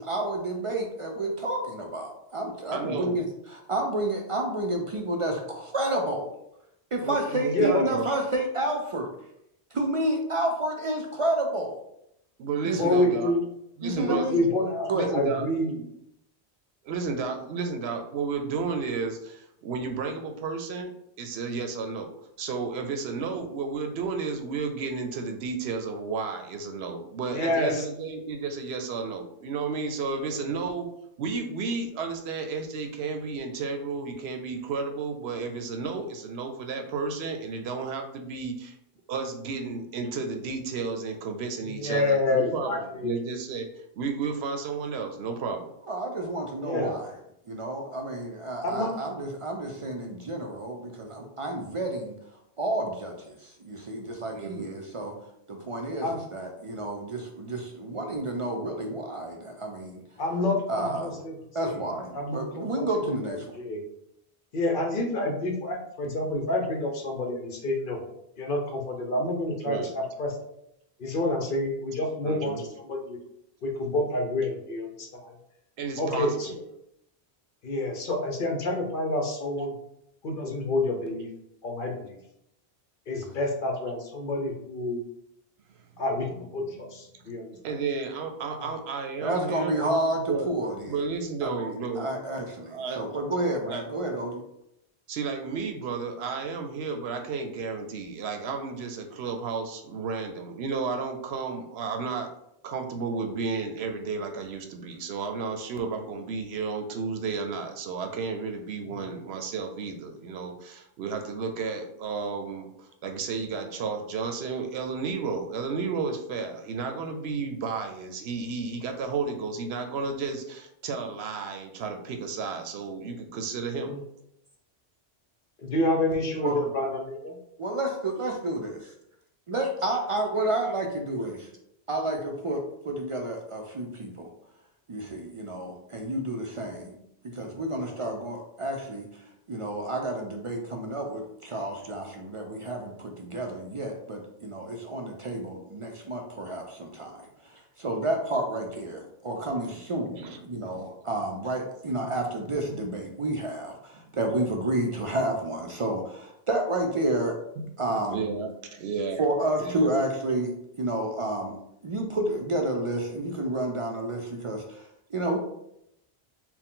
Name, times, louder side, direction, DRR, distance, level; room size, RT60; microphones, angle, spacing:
voice 1, 0.0-6.3 6.9-9.1 9.7-11.8 12.6-13.0 13.8-14.4 14.9-15.1 45.9-47.1 47.5-52.1 52.6-55.1 55.5-60.0 60.7-61.1 61.5-63.5 89.2-91.0 91.4-94.4 126.4-126.6 127.6-128.9 129.5-131.5 131.9-134.3 134.9-137.0 137.2-157.4 157.8-158.4 159.2-161.6 161.8-165.4, right 1 dB, 60° right, 2 dB, 0.3 m, -30 dB
voice 2, 2.7-3.1 7.0-8.1 12.4-13.3 13.8-14.3 14.9-15.5 16.8-22.1 22.4-30.9 31.2-38.7 39.1-43.7 44.0-45.7 54.3-54.8 61.1-61.2 69.6-69.9 72.2-72.6 75.8-76.5 86.7-89.8 90.2-90.5 90.9-93.0 93.7-93.8 95.1-102.3 102.6-123.9 150.2-150.4 150.7-150.8 152.0-152.1 152.7-152.8 157.6-157.7 158.1-159.2 159.6-159.9, right 4 dB, 75° right, 5 dB, 0.8 m, -32 dB
voice 3, 7.5-7.8 12.8-13.4 13.9-15.8 27.3-27.8 30.3-30.4 41.6-43.1 46.6-46.9 48.6-48.9 56.0-56.2 60.2-61.3 61.7-61.8 62.1-63.8 64.5-68.1 68.4-70.4 71.0-73.2 73.6-75.3 76.0-76.7 77.6-79.7 80.2-81.3 81.6-82.2 83.1-85.0 86.0-87.5 88.5-88.7 123.9-124.0 125.6-127.4, left 1 dB, 55° left, 2 dB, 0.9 m, -28 dB
4.4 x 2.2 x 3.7 m, 0.78 s
omnidirectional pair, 1.1 m